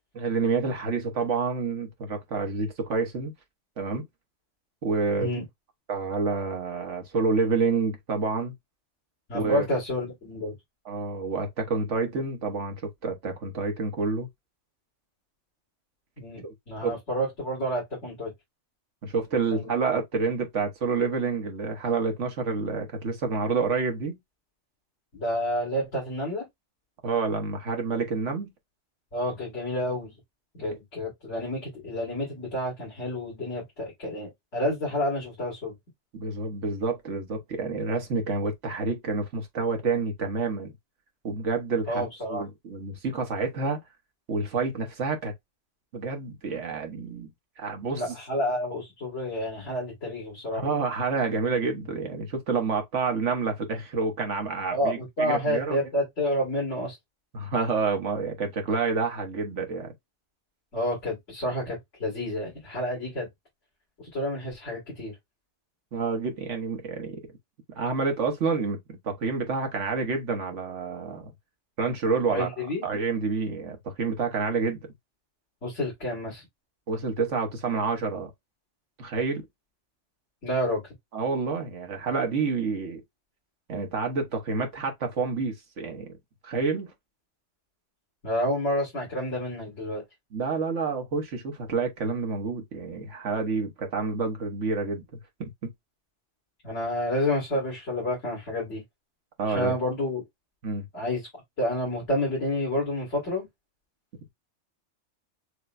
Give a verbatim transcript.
الانميات الحديثة طبعا اتفرجت على جوجيتسو كايسن. تمام. واتفرجت مم. على سولو ليفلينج طبعا. انا و اتفرجت على السؤال برضه. اه واتاك اون تايتن طبعا، شفت اتاك اون تايتن كله. مم. شفت انا شفت اتفرجت برضه على اتاك اون تايتن. شفت الحلقة الترند بتاعت سولو ليفلينج، اللي هي الحلقة ال اتناشر اللي كانت لسه معروضة قريب دي. ده اللي هي بتاعت النملة. اه لما حارب ملك النمل. اه كانت جميلة أوي. كانت كانت الأنيميتد الأنيميتد بتاعها كان حلو، والدنيا بتاع كان ألذ حلقة أنا شفتها سولو. بالظبط بالظبط بالظبط، يعني الرسم كان والتحريك كانوا في مستوى تاني تماما. وبجد اه الحلقة بصراحة. والموسيقى ساعتها والفايت نفسها كانت بجد يعني. لا بص. حلقة أسطورية، يعني حلقة للتاريخ بصراحة. اه حلقة جميلة جدا، يعني شفت لما قطع النملة في الآخر وكان عم اه بيجي بيجي قطعها حتت هي يطيرها. بتاعت تهرب منه أصلا. اه ما- يعني كان شكلها يضحك جدا يعني. اه كانت بصراحة كانت لذيذة، يعني الحلقة دي كانت أسطورية من حيث حاجات كتير. اه جد يعني يعني عملت اصلا التقييم بتاعها كان عالي جدا على كرانش رول أي وعلى إم دي بي اي ام دي بي. التقييم بتاعها كان عالي جدا. وصل كام مثلا؟ وصل تسعة وتسعة من عشرة. تخيل. لا يا راجل. اه والله يعني الحلقة دي يعني تعدت تقييمات حتى في ون بيس، يعني تخيل. أنا أول مرة أسمع الكلام ده منك دلوقتي. لا لا لا، خش شوف هتلاقي الكلام ده موجود، يعني الحلقة دي كانت عاملة ضجة كبيرة جدا. أنا لازم أسرش، خلي بالك عن الحاجات دي، اه عشان أنا لا. برضو مم. عايز، كنت انا مهتم بالانمي برضو من فتره.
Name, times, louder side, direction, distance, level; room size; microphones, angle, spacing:
voice 1, 0.1-3.3 3.8-4.1 4.8-5.3 5.9-8.5 9.3-9.7 10.8-14.3 16.4-16.5 16.8-17.0 19.0-24.2 27.0-28.5 36.1-40.7 41.2-43.8 44.3-45.3 45.9-47.3 47.6-48.0 50.5-55.8 57.3-59.9 65.9-67.2 67.7-71.3 71.8-72.5 72.8-74.8 76.9-78.3 79.0-79.4 81.1-83.0 83.7-86.2 86.4-86.9 90.3-95.0 95.4-95.7 99.4-99.8 100.6-100.9, right 4 dB, 85° right, 1.5 m, -28 dB
voice 2, 9.3-10.5 16.2-18.3 19.5-19.6 25.1-26.5 29.1-30.1 30.6-35.8 41.9-42.4 47.9-50.7 54.7-57.0 60.7-63.3 64.0-65.1 72.3-72.8 75.6-76.4 80.4-80.9 88.2-90.0 96.6-98.8 99.4-100.2 100.9-101.3 101.6-103.5, left 1 dB, 80° left, 2.7 m, -29 dB
6.5 x 2.2 x 2.5 m
omnidirectional pair, 1.2 m